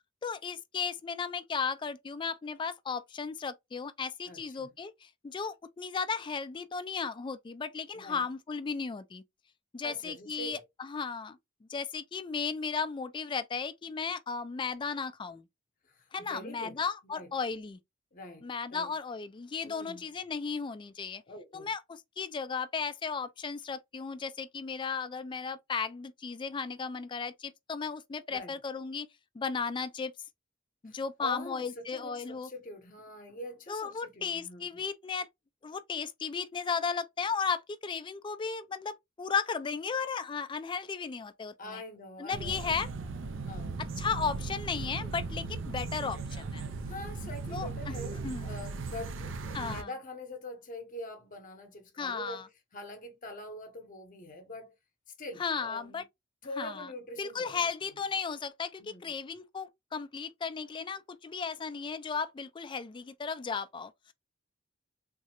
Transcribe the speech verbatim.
तो इस केस में ना मैं क्या करती हूँ, मैं अपने पास ऑप्शंस रखती हूँ ऐसी चीज़ों अच्छा, के जो उतनी ज़्यादा हेल्दी तो नहीं अ, होती बट लेकिन राइट। हार्मफुल भी नहीं होती। अच्छा, जैसे जैसे? कि हाँ, जैसे कि मेन मेरा मोटिव रहता है कि मैं अ, मैदा ना खाऊँ, है ना? वेरी गुड, मैदा और राइट, ऑयली राइट, मैदा राइट। और ऑयली ये दोनों हुँ, चीज़ें नहीं होनी चाहिए। तो ओके, मैं उसकी जगह पे ऐसे ऑप्शंस रखती हूँ जैसे कि मेरा अगर मेरा पैक्ड चीज़ें खाने का मन कर रहा है चिप्स तो मैं उसमें प्रेफ़र राइट। करूँगी बनाना चिप्स, जो पाम ओह! ऑयल सच से अ गुड ऑयल हो। सब्स्टिट्यूट हाँ, ये अच्छा तो वो सब्स्टिट्यूट है, टेस्टी हाँ। भी इतने अ, वो टेस्टी भी इतने ज़्यादा लगते हैं और आपकी क्रेविंग को भी मतलब पूरा कर देंगे और अ, अनहेल्दी भी नहीं होते उतने। आई नो, आई मतलब नो। ये है हाँ। अच्छा ऑप्शन नहीं है बट लेकिन बेटर ऑप्शन है। हाँ, स्लाइटली तो बेटर है अ, बट मैदा हाँ, खाने से तो अच्छा है कि आप बनाना चिप्स खा लो बट हाँ, हालाँकि तला हुआ तो वो भी है बट स्टिल हाँ, अम, बट थोड़ा तो हाँ, न्यूट्रिशन बिल्कुल होगा हेल्दी उसमें। तो नहीं हो सकता क्योंकि हुँ, क्रेविंग को कंप्लीट करने के लिए ना कुछ भी ऐसा नहीं है जो आप बिल्कुल हेल्दी की तरफ जा पाओ।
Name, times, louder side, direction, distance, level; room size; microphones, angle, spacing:
voice 1, 0.2-9.2 9.7-11.4 11.7-15.4 16.1-17.8 18.4-21.2 21.5-29.1 29.3-30.1 30.8-32.5 33.7-35.3 35.6-41.8 42.2-42.9 44.0-46.6 47.5-47.9 48.2-48.5 49.5-49.9 52.0-52.5 55.4-56.0 56.6-56.9 57.2-63.9, left 5 dB, 25° left, 0.3 m, -35 dB
voice 2, 4.2-4.7 7.9-8.3 9.8-10.6 15.8-17.3 18.1-18.9 19.6-20.1 21.3-21.7 28.3-28.6 30.9-34.8 41.6-42.9 43.4-43.8 46.9-54.7 55.1-56.0 56.4-57.9 58.8-59.1, left 1 dB, 45° left, 0.8 m, -44 dB
sound 1, 42.3-49.8, right 4 dB, 85° right, 0.5 m, -38 dB
3.6 x 2.0 x 2.8 m
head